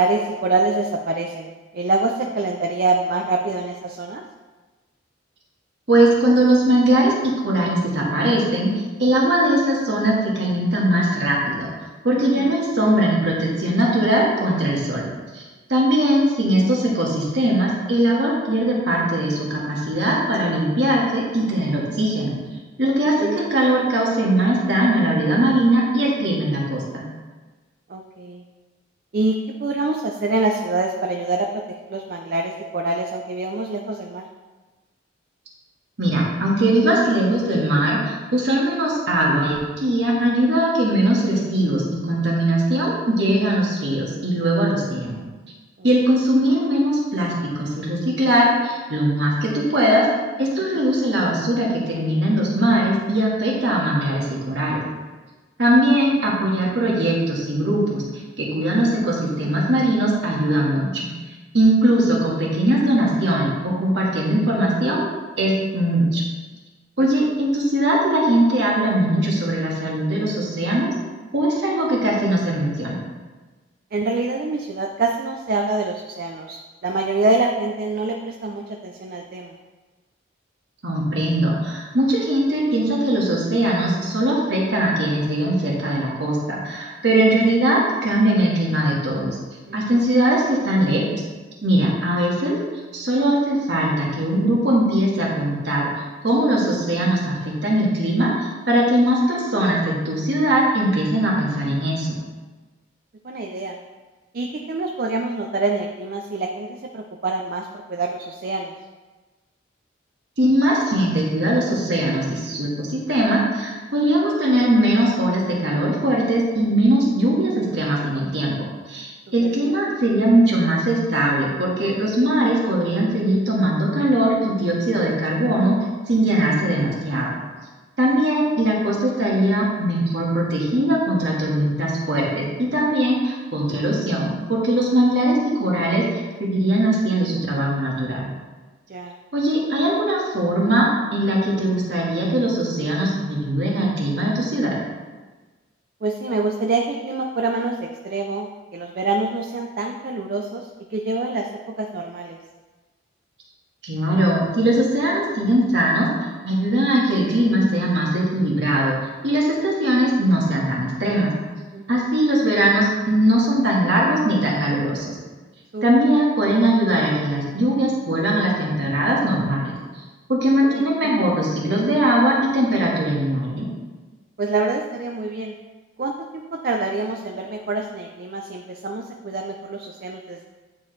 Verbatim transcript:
y corales desaparecen. ¿El agua se calentaría más rápido en esas zonas? Pues cuando los manglares y corales desaparecen, el agua de esas zonas se calienta más rápido, porque ya no hay sombra ni protección natural contra el sol. También, sin estos ecosistemas, el agua pierde parte de su capacidad para limpiarse y tener oxígeno, lo que hace que el calor cause más daño a la vida marina y el clima en la costa. Ok. ¿Y qué podríamos hacer en las ciudades para ayudar a proteger los manglares y corales aunque vivamos lejos del mar? Mira, aunque vivas lejos del mar, usar menos agua y energía ayuda a que menos residuos y contaminación lleguen a los ríos y luego al océano. Y el consumir menos plásticos y reciclar lo más que tú puedas, esto reduce la basura que termina en los mares y afecta a manglares y corales. También apoyar proyectos y grupos que cuidan los ecosistemas marinos ayuda mucho. Incluso con pequeñas donaciones o compartiendo información es mucho. Oye, ¿en tu ciudad la gente habla mucho sobre la salud de los océanos o es algo que casi no se menciona? En realidad en mi ciudad casi no se habla de los océanos. La mayoría de la gente no le presta mucha atención al tema. Comprendo. Mucha gente piensa que los océanos solo afectan a quienes viven cerca de la costa, pero en realidad cambian el clima de todos, hasta en ciudades que están lejos. Mira, a veces solo hace falta que un grupo empiece a contar cómo los océanos afectan el clima para que más personas en tu ciudad empiecen a pensar en eso. Es buena idea. ¿Y qué cambios podríamos notar en el clima si la gente se preocupara más por cuidar los océanos? Si más gente cuida los océanos y sus ecosistemas, podríamos tener menos olas de calor fuertes y menos lluvias extremas en el tiempo. El Súper. clima sería mucho más estable porque los mares podrían seguir tomando calor y dióxido de carbono sin llenarse demasiado. También la costa estaría mejor protegida contra tormentas fuertes y también contra erosión, porque los manglares y corales seguirían haciendo su trabajo natural. Ya. Oye, ¿hay alguna forma en la que te gustaría que los océanos ayuden al clima de tu ciudad? Pues sí, me gustaría que el clima fuera menos extremo, que los veranos no sean tan calurosos y que llueva las épocas normales. Claro, si los océanos siguen sanos, ayudan a que el clima sea más equilibrado y las estaciones no sean tan extremas. Ujú. Así los veranos no son tan largos ni tan calurosos. Súper. También pueden ayudar a que las lluvias vuelvan a las temporadas normales, porque mantienen mejor los ciclos de agua y temperatura en el aire. Pues la verdad estaría muy bien. ¿Cuánto tiempo tardaríamos en ver mejoras en el clima si empezamos a cuidar mejor los océanos desde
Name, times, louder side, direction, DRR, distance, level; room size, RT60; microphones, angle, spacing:
voice 1, 0.0-4.2 12.4-12.5 23.2-23.4 27.9-28.4 29.1-31.6 31.9-34.2 59.4-59.5 67.0-67.1 73.9-79.5 87.2-87.4 89.7-89.8 103.2-103.8 104.3-108.7 119.4-119.7 122.2-122.3 138.9-139.1 146.0-151.5 151.8-152.4 161.7-162.0 165.7-165.8 170.6-170.8 174.4-175.5 176.0-180.4, right 3 dB, 50° right, 3 dB, 0.4 m, -25 dB
voice 2, 5.9-8.7 9.0-11.7 12.0-15.1 15.3-15.4 15.7-22.4 22.8-27.0 36.0-45.2 45.8-50.0 50.4-54.8 55.6-58.0 58.4-61.1 61.5-65.1 65.4-66.2 67.0-70.9 71.3-73.0 80.8-89.4 89.7-91.1 91.6-92.6 92.9-95.9 96.2-102.2 110.4-118.5 118.9-125.7 126.1-127.3 128.0-136.0 136.4-138.3 139.3-144.8 153.8-156.1 156.4-158.9 159.2-161.3 161.9-165.1 165.8-169.8 170.3-173.7, right 1 dB, 70° right, -3 dB, 1.7 m, -20 dB
9.5 x 5.0 x 3.2 m, 1.3 s
head